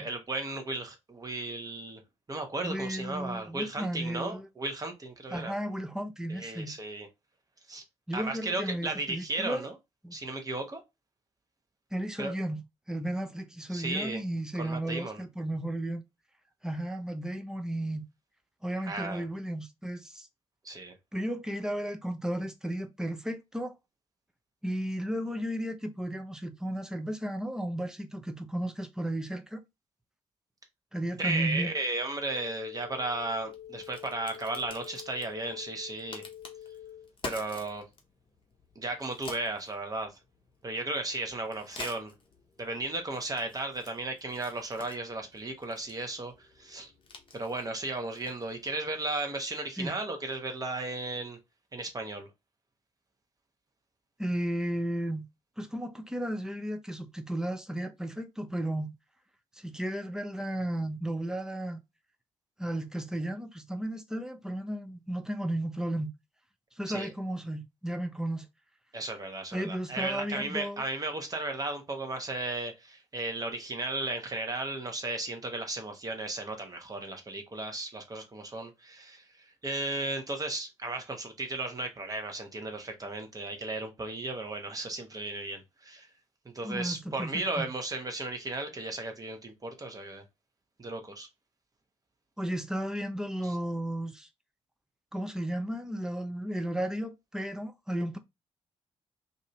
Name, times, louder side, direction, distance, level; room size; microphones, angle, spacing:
voice 1, 0.0-2.0 2.3-5.5 6.3-7.1 7.7-7.8 8.1-9.8 10.1-10.8 12.2-12.3 13.7-14.2 14.6-15.2 18.8-19.2 20.6-20.9 31.2-36.3 37.2-37.8 38.8-40.1 40.6-42.1 42.6-46.9 47.3-51.4 51.7-52.3 66.9-67.1 68.9-86.1 86.4-90.2 90.8-91.3 93.4-93.6, right 2 dB, 25° right, 1.0 m, -35 dB
voice 2, 2.6-4.5 5.3-6.7 8.1-9.7 10.0-10.2 11.9-12.6 12.9-16.0 16.6-18.0 18.6-20.3 21.1-23.7 24.6-29.6 30.9-31.7 49.8-50.0 54.2-55.3 55.6-58.9 59.6-61.8 62.6-66.1 66.8-68.5 69.5-70.8 86.6-87.7 92.4-94.3 95.1-98.2, right 1 dB, 5° right, 0.6 m, -34 dB
sound 1, 32.1-37.1, left 11 dB, 85° left, 0.8 m, -47 dB
Crack, 32.8-48.9, left 4 dB, 35° left, 0.9 m, -50 dB
2.6 x 2.5 x 3.0 m
figure-of-eight pair, 40°, 15 cm